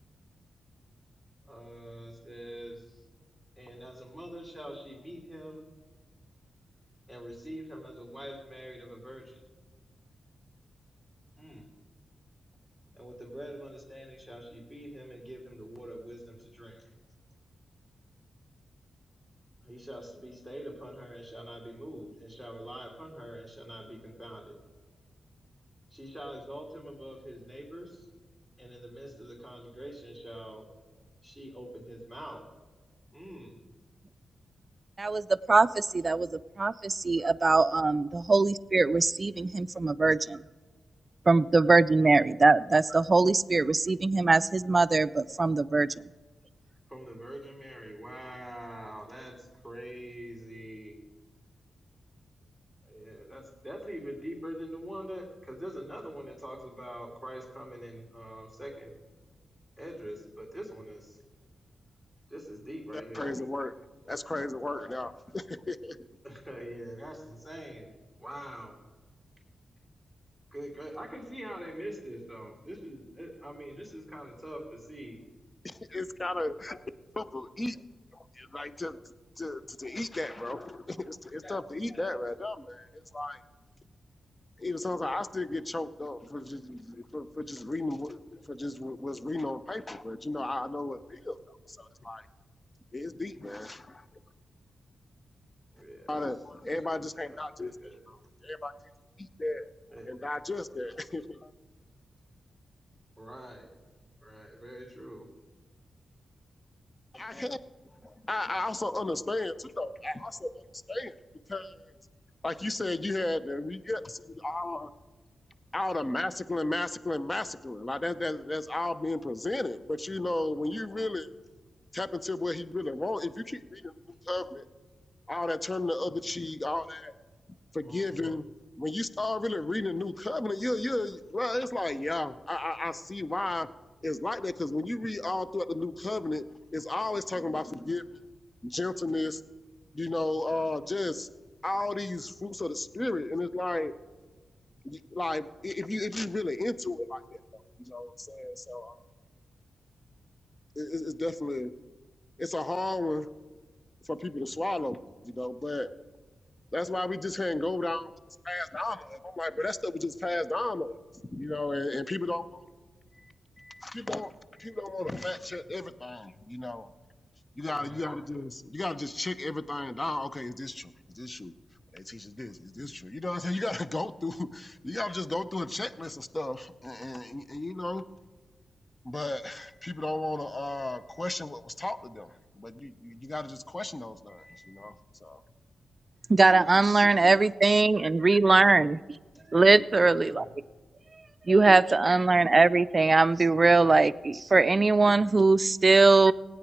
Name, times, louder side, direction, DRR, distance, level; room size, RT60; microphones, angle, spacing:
voice 1, 1.5-3.0 3.6-5.6 7.1-9.4 11.4-11.7 12.9-16.9 19.6-24.6 25.9-28.1 28.6-30.7 31.2-32.4 33.1-33.5 46.9-51.0 52.8-58.9 59.8-61.2 62.3-63.3 66.2-67.9 68.2-68.7 70.5-75.2 95.7-96.3 96.7-96.8 97.2-98.0 99.9-100.1 103.2-103.7 104.2-105.3 127.8-128.3 167.7-168.1 190.0-190.5 191.9-192.0, equal, 10° left, 0 dB, 3.0 m, -44 dB
voice 2, 35.0-36.3 36.6-40.4 41.3-45.9 186.3-189.0 189.5-190.4 191.5-196.3, right 3 dB, 35° right, 17 dB, 0.4 m, -22 dB
voice 3, 62.9-63.7 64.0-66.0 75.6-76.9 77.1-77.8 78.1-79.0 79.4-83.4 84.6-91.4 91.7-92.3 92.9-94.1 96.1-97.7 98.1-98.2 98.4-98.7 99.2-99.7 100.1-101.5 107.1-111.2 111.5-111.9 112.4-114.9 115.7-121.3 121.9-124.0 124.2-124.7 125.3-127.1 127.7-128.4 128.8-133.7 134.0-136.5 136.7-138.2 138.6-139.4 139.9-141.3 141.6-143.9 144.8-149.0 150.8-151.7 152.4-153.3 154.0-155.0 155.2-155.9 156.7-158.2 158.4-161.0 161.2-162.7 163.1-166.9 167.6-171.5 171.9-178.0 179.0-185.4, left 2 dB, 25° left, 13 dB, 0.7 m, -34 dB
17.0 x 9.0 x 5.1 m, 1.3 s
cardioid pair, 75°, 0 cm